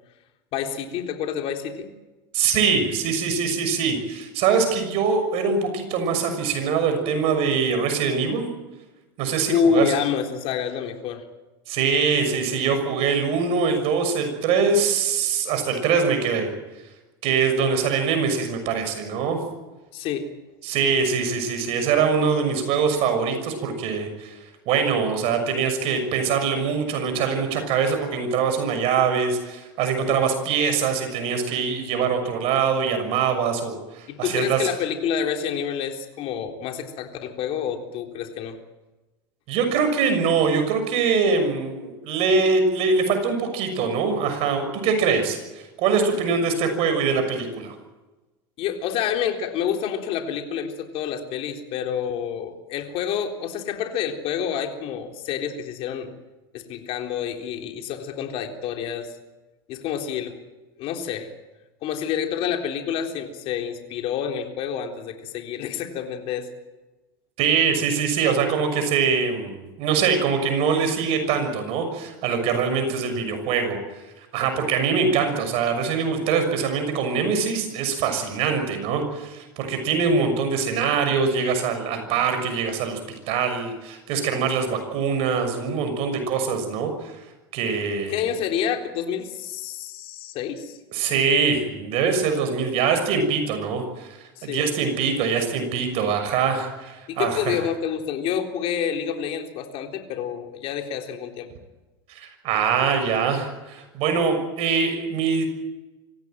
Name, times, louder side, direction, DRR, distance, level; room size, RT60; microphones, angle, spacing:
voice 1, 0.5-1.9 9.5-11.2 19.9-20.3 34.1-38.6 48.6-56.1 56.5-59.1 59.7-60.4 60.8-61.3 61.8-66.5 88.1-90.8 94.4-94.6 97.1-101.5, left 8 dB, 55° left, 4 dB, 3.9 m, -28 dB
voice 2, 2.3-8.5 9.2-9.9 11.7-16.5 17.2-19.4 20.6-24.4 24.7-34.6 39.5-47.7 67.4-74.0 74.3-83.0 83.3-87.2 87.5-88.3 90.9-97.6 102.1-105.5, right 5 dB, 55° right, 6 dB, 6.4 m, -23 dB
25.0 x 16.5 x 9.2 m, 1.1 s
supercardioid pair, 115°, 12 cm